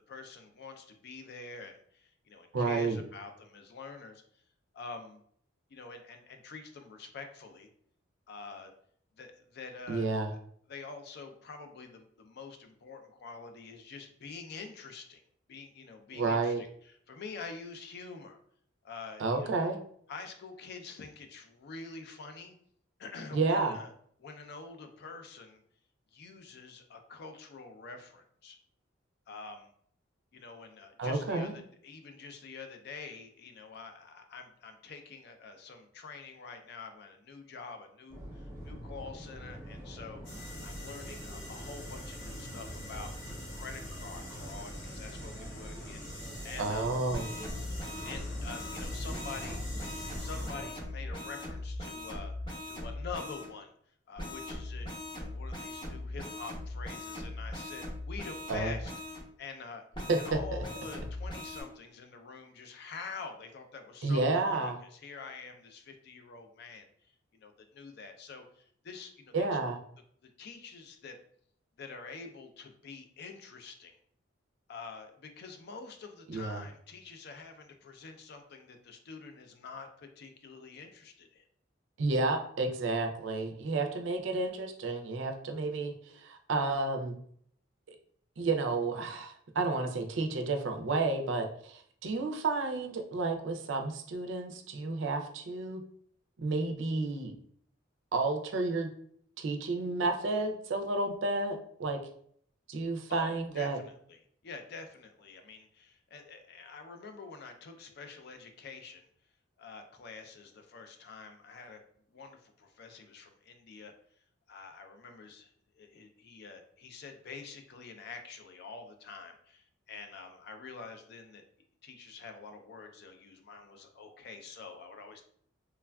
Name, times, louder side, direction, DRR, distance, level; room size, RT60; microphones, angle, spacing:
voice 1, 0.1-4.2 4.7-5.2 5.7-7.7 8.3-8.7 9.2-10.1 10.7-15.2 15.5-18.4 18.8-19.7 20.1-22.6 23.0-23.9 24.2-25.6 26.1-28.6 29.3-29.7 30.3-40.2 40.6-47.0 48.0-49.6 50.2-52.3 52.7-53.7 54.1-59.9 60.1-66.9 67.3-69.6 70.4-71.2 71.8-73.9 74.7-81.5 103.1-109.1 109.6-111.8 112.1-113.9 114.5-121.4 121.8-125.2, left 4 dB, 55° left, 6 dB, 0.4 m, -46 dB
voice 2, 2.5-3.0 9.9-10.3 16.1-16.6 19.2-19.8 23.3-23.8 31.0-31.5 46.6-47.2 58.5-58.7 60.1-60.2 64.0-64.7 69.3-69.8 76.3-76.6 82.0-87.2 88.4-95.8 96.4-97.4 98.1-98.9 99.4-102.0 102.7-103.8, right 3 dB, 70° right, 5 dB, 0.4 m, -31 dB
sound 1, 38.1-50.7, equal, 15° right, 0.6 m, -44 dB
sound 2, 40.2-50.5, left 1 dB, 70° left, 1.0 m, -47 dB
Alarm type sound, 47.1-53.5 54.2-59.2 59.9-61.6, left 1 dB, 25° left, 0.7 m, -40 dB
3.3 x 2.3 x 2.2 m, 0.63 s
head